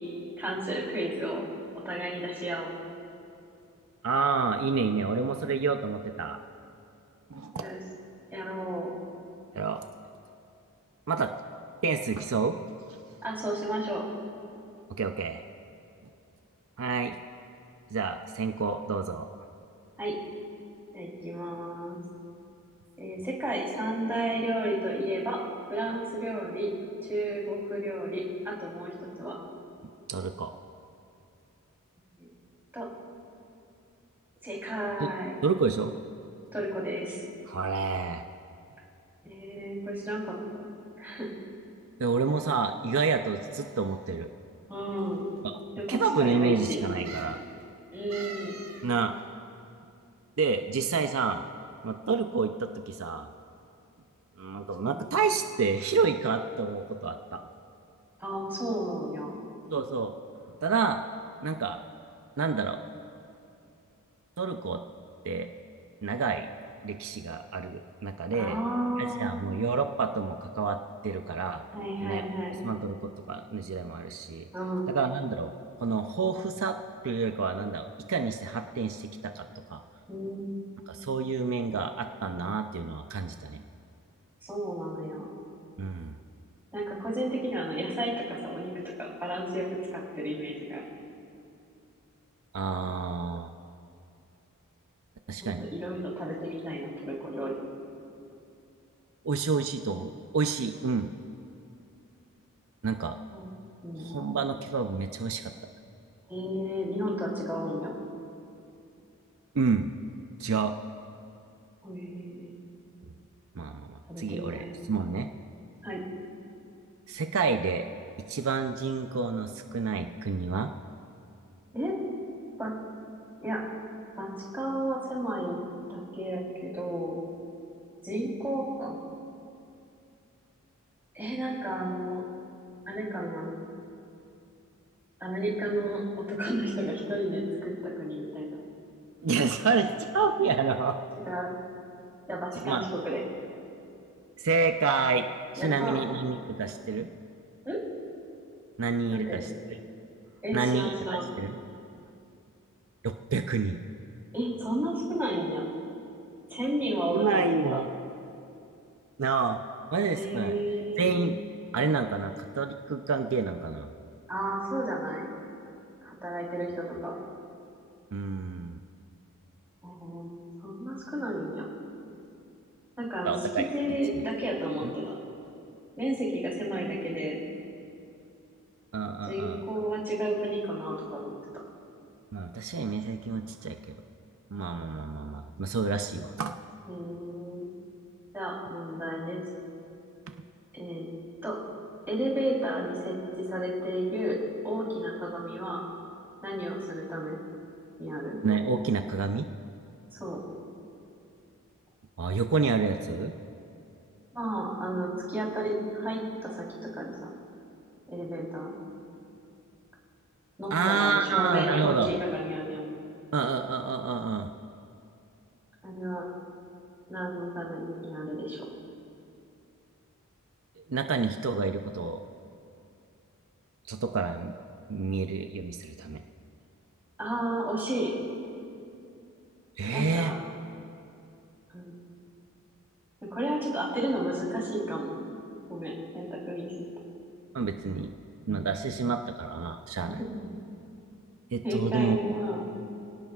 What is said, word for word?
関するクイズをお互いに出し合おう。ああ、いいねいいね。俺もそれ言おうと思ってた。よし、やろう。やろう。また点数競う？あ、そうしましょう。オッケーオッケー。はい。じゃあ先行どうぞ。はい。じゃあいきます。えー、世界三大料理といえばフランス料理、中国料理、あともう一つはどれか。と正解。トルコでしょ？トルコです。これ。えー、これ知らんかった。俺もさ、意外やとずっと思ってる。うん。ケバブのイメージしかないから。うん。な。で、実際さ、まあ、トルコ行った時さ、なんか、なんか大して広いかって思うことあった。ああ、そうなんや。そうそう。ただ、なんか、なんだろう。トルコって長い歴史がある中で、アジアもヨーロッパとも関わってるから、ね、オスマントルコとかの時代もあるし、だからなんだろう、この豊富さっていうよりかは、なんだろう、いかにして発展してきたかとか、なんかそういう面があったんだなっていうのは感じたね。そうなんだよ。うん。なんか個人的にはあの野菜とかさ、お肉とかバランスよく使ってるイメージがある。ああ、確かに。いろいろ食べてみたいな、トルコ料理。美味しい美味しいと思う。美味しい。うん。なんか、うん、本場のケバブめっちゃ美味しかった。へえー、日本とは違うんだ。うん、違う。へえー。まあ、次、俺、質問ね。はい。世界で一番人口の少ない国は？えばいや、バチカンは狭いだけやけど、人口か。え、なんかあの、あれかな。アメリカの男の人が一人で作った国みたいな。いや、それちゃうやろ。違う。じゃあ、バチカン四国で。正解。ちなみに何人いるか知ってる？ん？何人いるか知ってる？何人いるか知ってる？ろっぴゃくにん。え、そんな少ないんや。せんにんはおらないんだ。なあ、マジで少ない。全員、あれなんかな、カトリック関係なんかな。ああ、そうじゃない？働いてる人とか。うーん。そんな少ないんや。なんか、敷地だけやと思ってた。面積が狭いだけで、人口は違う国かなとか思ってた。まあ、確かに面積もちっちゃいけど。まあまあまあまあまあ、まあ、そうらしいわ。うん。じゃあ、問題です。えー、っと、エレベーターに設置されている大きな鏡は何をするためにある？ね、大きな鏡？そう。あ、横にあるやつ？まあ、あの、突き当たり入った先とかでさ、エレベーター。ああ、なるほど。大きい鏡あるやん。ああ、ああ、ああ。あれは、何のためにあるでしょう？中に人がいることを、外から見えるようにするため。ああ、惜しい。ええー。これはちょっと当てるの難しいかも。ごめん、選択にしてた。別に、今出してしまったからな、しゃあない。えっと、でも。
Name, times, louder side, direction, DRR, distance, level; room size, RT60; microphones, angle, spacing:
voice 1, 0.4-1.4 1.8-2.7 7.5-7.8 8.3-8.9 13.2-14.0 20.0-20.2 20.9-22.0 23.0-25.4 25.7-26.7 27.1-28.9 29.2-29.4 32.2-32.3 32.7-32.9 34.4-35.4 36.5-37.2 39.2-40.4 41.0-41.3 44.7-45.3 45.8-46.8 47.9-48.6 54.8-55.0 58.2-59.3 68.3-69.4 71.7-72.5 74.5-74.9 80.1-80.4 84.5-85.3 86.7-88.7 89.0-90.8 95.4-97.5 103.3-103.5 103.8-104.1 106.3-108.0 111.8-112.5 114.1-114.7 115.8-116.0 121.7-122.0 122.6-122.7 123.4-123.6 124.2-125.6 125.9-127.1 128.0-129.0 131.1-132.2 132.9-133.5 135.2-138.6 141.3-141.5 142.3-143.2 145.6-146.0 147.7-147.8 149.1-149.4 150.4-151.3 154.3-155.6 156.5-157.8 160.1-161.1 164.3-165.3 166.0-167.1 169.8-171.6 173.0-173.3 173.7-175.1 176.0-177.4 179.3-181.3 186.9-187.7 188.3-189.4 190.7-191.1 191.4-191.6 192.1-194.4 194.6-195.8 196.4-197.4 198.0-198.4 200.1-200.4 204.3-206.6 207.0-207.2 208.1-208.8 210.6-212.9 215.8-216.2 217.1-218.7 227.2-228.1 229.9-230.4 231.7-231.9 233.3-235.1 235.7-236.7 240.1-240.2 241.6-242.6, right 1 dB, 10° right, -4 dB, 3.5 m, -32 dB
voice 2, 4.0-6.4 7.3-7.6 9.5-9.8 11.1-11.3 11.8-12.6 12.9-13.0 15.0-15.4 16.8-17.2 17.9-19.3 30.1-30.5 35.0-35.1 35.4-35.9 37.5-38.2 42.0-44.3 45.4-45.6 45.9-47.4 48.8-49.1 50.4-51.4 51.8-53.3 54.4-57.4 59.7-60.2 60.6-61.0 61.4-61.8 62.4-62.8 64.4-64.8 65.2-65.5 66.0-66.5 66.8-68.6 69.0-71.6 72.0-72.2 72.6-74.5 74.9-75.5 75.8-76.8 77.0-79.8 80.9-83.6 85.8-86.2 92.5-93.5 95.3-95.7 99.2-101.1 102.8-103.2 104.0-105.5 109.5-109.9 110.4-110.8 113.6-115.3 117.1-117.9 118.3-120.7 139.2-141.0 142.6-142.9 144.4-145.3 145.5-147.1 148.8-149.5 150.5-150.9 151.4-151.6 153.0-153.8 157.1-157.9 159.2-159.6 159.9-160.5 161.0-161.4 161.7-163.9 168.1-168.8 173.2-173.7 178.9-179.6 182.3-184.0 184.5-186.6 198.4-199.5 202.2-203.3 210.7-212.2 213.3-214.5 220.8-222.2 223.9-224.5 224.9-226.2 229.8-230.3 237.5-238.1 238.5-240.2 241.5-242.2, right 5 dB, 65° right, 7 dB, 0.6 m, -29 dB
Party horn, 43.6-44.2 45.0-45.1 45.4-45.5 47.0-47.4 48.1-48.9 49.2-49.3, right 5 dB, 90° right, 3.0 m, -44 dB
28.5 x 18.0 x 2.4 m, 2.6 s
head